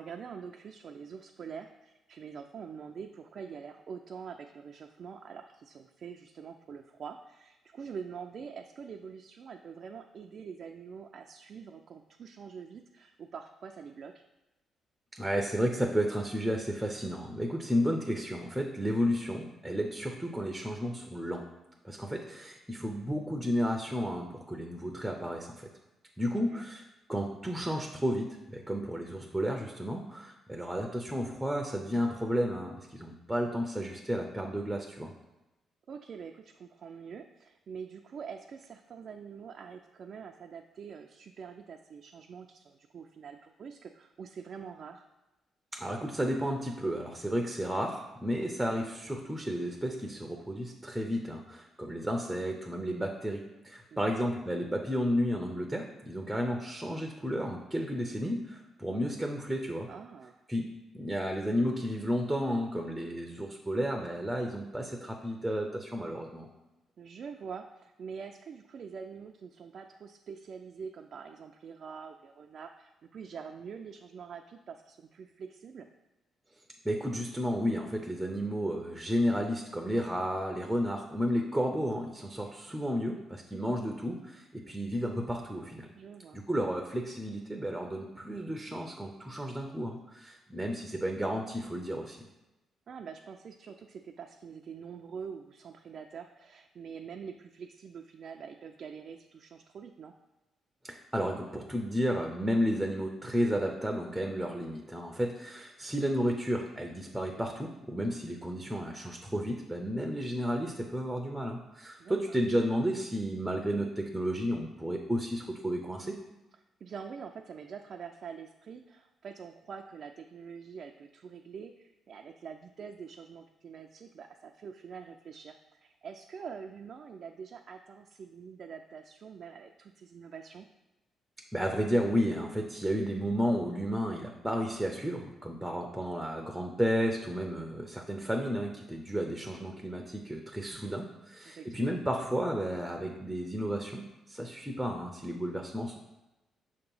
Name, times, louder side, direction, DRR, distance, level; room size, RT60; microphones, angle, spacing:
voice 1, 0.0-14.2 26.5-26.7 35.9-45.1 53.9-54.3 59.9-60.4 67.0-75.9 85.9-86.4 92.9-100.1 112.0-112.4 116.8-130.7 141.5-142.0, right 6 dB, 55° right, 3 dB, 0.3 m, -45 dB
voice 2, 15.1-21.5 21.8-25.7 26.2-26.8 27.1-35.1 45.7-59.9 60.5-60.7 60.9-66.5 76.8-85.9 86.3-92.2 100.8-116.2 131.5-146.0, equal, 5° right, 2 dB, 0.6 m, -32 dB
6.4 x 2.9 x 5.4 m, 1.0 s
cardioid pair, 90°, 0 cm